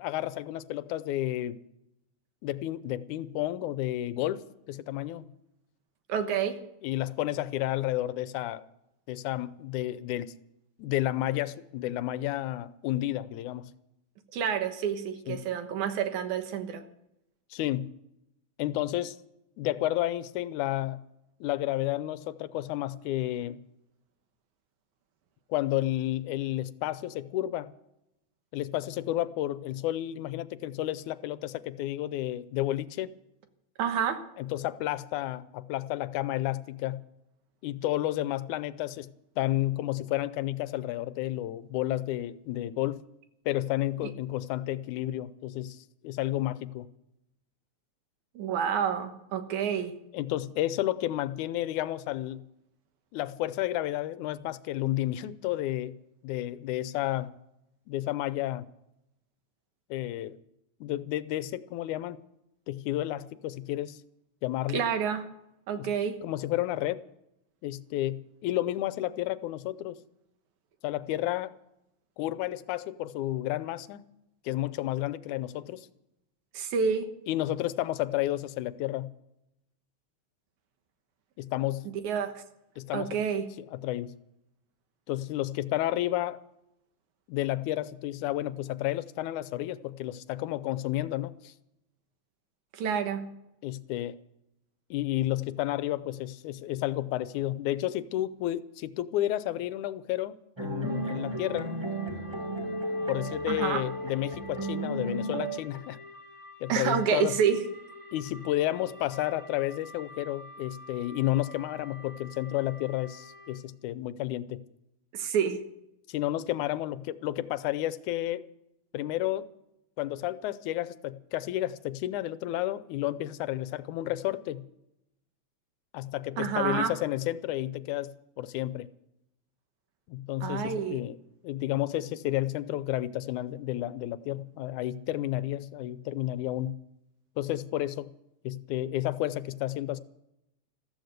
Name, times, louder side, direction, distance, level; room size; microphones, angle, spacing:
voice 1, 0.0-1.6 2.4-5.3 6.8-8.6 9.1-10.3 10.8-13.7 15.3-15.5 17.5-17.9 18.6-19.2 19.6-21.0 21.4-23.6 25.5-27.7 28.5-33.1 34.4-37.0 37.6-39.1 39.4-43.0 43.5-46.9 50.1-52.4 53.1-56.0 56.2-57.4 57.9-58.7 59.9-60.4 60.8-62.2 62.7-64.0 64.4-64.8 65.8-65.9 66.2-67.0 67.6-70.0 70.8-71.5 72.2-74.1 74.5-75.9 77.3-79.1 81.4-81.9 82.8-83.2 83.6-84.2 85.1-86.4 87.3-91.5 93.6-94.2 94.9-101.7 103.1-106.0 106.6-107.3 108.1-114.6 116.1-118.5 118.9-119.5 120.0-124.7 125.9-128.9 130.1-131.2 131.4-136.8 137.4-138.1 138.4-140.0, left 14 dB, 85° left, 2.1 m, -31 dB
voice 2, 6.1-6.6 14.3-16.8 33.8-34.2 48.4-50.0 64.7-65.3 65.7-66.2 76.5-77.1 81.9-82.4 82.9-83.5 92.7-93.3 103.5-103.8 106.7-107.6 115.1-115.6 126.4-127.0 130.4-131.0, right 7 dB, 80° right, 2.7 m, -29 dB
sound 1, 100.6-105.6, right 1 dB, 20° right, 0.7 m, -34 dB
sound 2, 100.8-113.6, left 2 dB, 40° left, 0.4 m, -49 dB
14.5 x 14.0 x 6.6 m
omnidirectional pair, 3.4 m